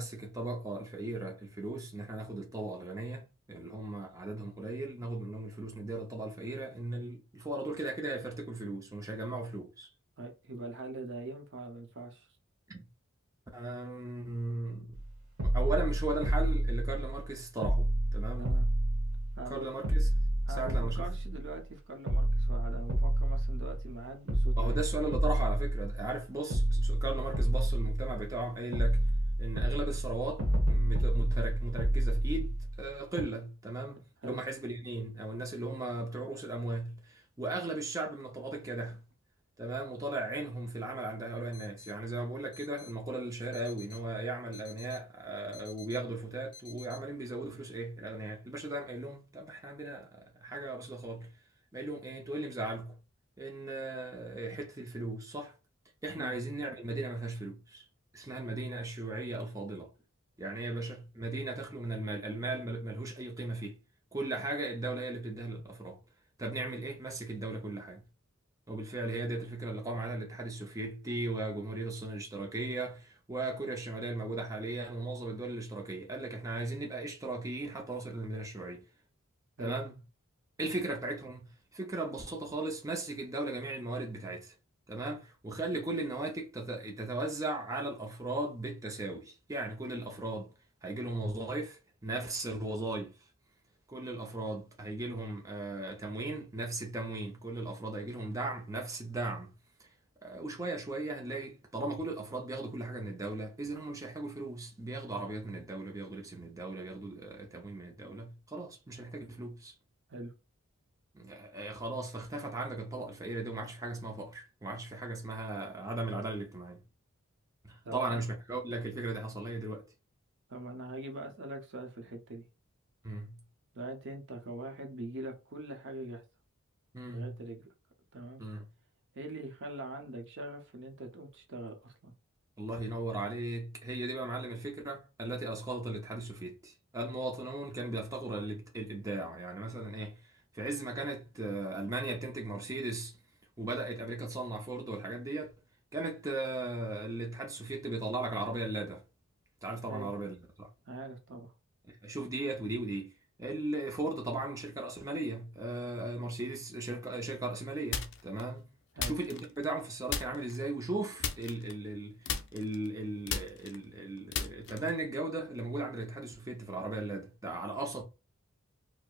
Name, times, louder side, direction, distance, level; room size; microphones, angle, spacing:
voice 1, 0.0-9.9 12.7-12.9 13.5-15.0 15.4-18.6 19.5-20.1 20.5-21.1 24.6-29.1 29.4-39.0 39.6-51.3 51.7-53.0 53.4-55.5 56.0-57.9 58.1-59.9 60.4-63.8 64.1-66.0 66.4-68.0 68.7-78.9 79.6-79.9 80.6-84.5 84.9-90.5 90.8-93.2 93.9-99.5 99.8-99.9 100.2-109.7 111.1-116.8 117.6-119.8 123.0-123.4 126.9-127.4 128.4-128.7 132.6-143.2 143.6-145.5 145.9-149.0 149.6-150.7 151.9-153.1 153.4-158.7 159.0-168.0, right 2 dB, 15° right, 0.6 m, -37 dB
voice 2, 10.2-12.3 18.4-18.7 19.4-19.7 20.5-24.8 34.2-34.4 56.2-56.3 79.6-79.7 85.7-85.8 110.1-110.3 117.8-118.2 120.5-122.4 123.7-126.2 127.1-127.7 128.1-128.4 129.1-132.1 149.9-150.1 150.8-151.5 158.9-159.1, right 2 dB, 60° right, 0.7 m, -42 dB
sound 1, 14.9-15.1 15.4-17.3 17.6-19.5 19.8-21.7 22.1-24.0 24.3-26.2 26.5-28.4 28.7-32.9 33.2-33.3, right 1 dB, 80° right, 1.1 m, -29 dB
sound 2, 41.5-41.9 42.5-42.9 43.5-44.0 44.5-45.0 45.5-46.0 46.5-47.0, left 5 dB, 25° left, 1.4 m, -50 dB
sound 3, 157.9-158.4 159.0-159.8 160.1-160.6 161.2-162.0 162.3-165.0, left 6 dB, 55° left, 0.5 m, -36 dB
4.6 x 2.1 x 2.4 m
head